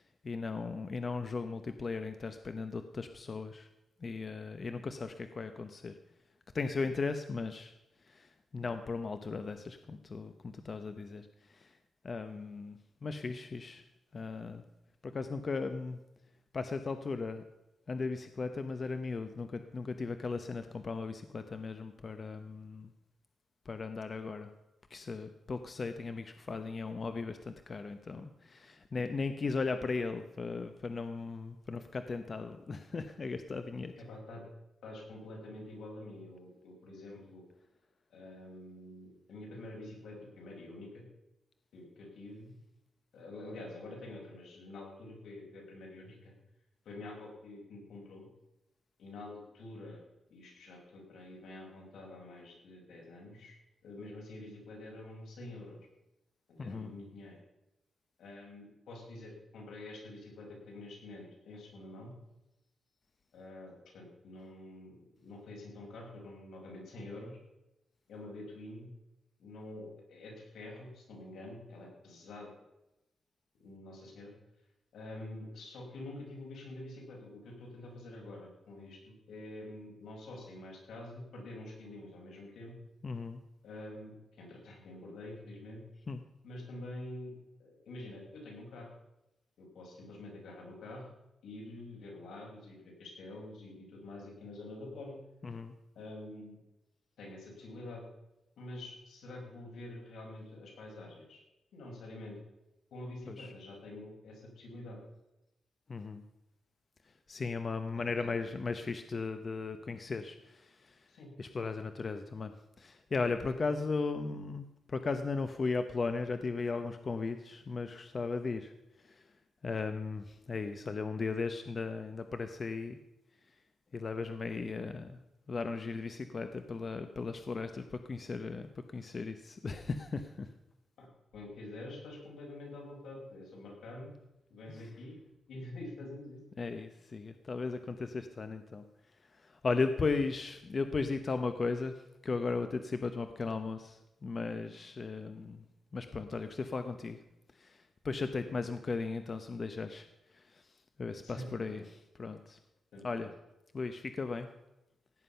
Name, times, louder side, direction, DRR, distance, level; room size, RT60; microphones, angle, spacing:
voice 1, 0.2-3.7 4.0-5.9 6.5-7.7 8.1-11.8 12.0-13.8 14.1-14.6 15.0-16.0 16.5-17.4 17.9-22.9 23.6-24.5 24.9-33.9 56.6-56.9 83.0-83.4 86.1-86.2 95.4-95.7 103.3-103.5 105.9-106.2 107.3-111.1 111.4-118.7 119.0-119.3 119.6-123.0 123.9-125.2 125.5-130.5 136.6-138.8 139.3-141.9 142.2-145.6 145.9-147.2 147.5-150.1 150.3-150.7 151.0-151.8 152.2-152.6 153.0-153.3 153.7-154.5, left 4 dB, 40° left, 9 dB, 0.8 m, -37 dB
voice 2, 34.0-34.4 34.8-37.4 38.1-41.1 41.7-42.5 43.1-46.3 46.8-48.3 49.0-50.0 50.3-53.6 53.8-55.8 56.5-57.4 58.2-62.1 63.3-67.4 68.1-68.9 69.4-72.6 73.6-74.3 74.9-82.7 83.6-85.8 86.4-87.3 87.6-88.9 89.6-91.1 91.4-95.2 95.9-96.6 97.2-98.1 98.6-101.4 101.7-102.4 102.9-105.0 108.0-108.5 111.1-111.3 131.0-134.1 134.5-135.2 135.5-136.4 148.4-148.7 151.2-151.9 152.9-153.3, left 1 dB, 85° left, -1 dB, 5.9 m, -47 dB
16.5 x 9.7 x 5.7 m, 0.93 s
cardioid pair, 120°, 0 cm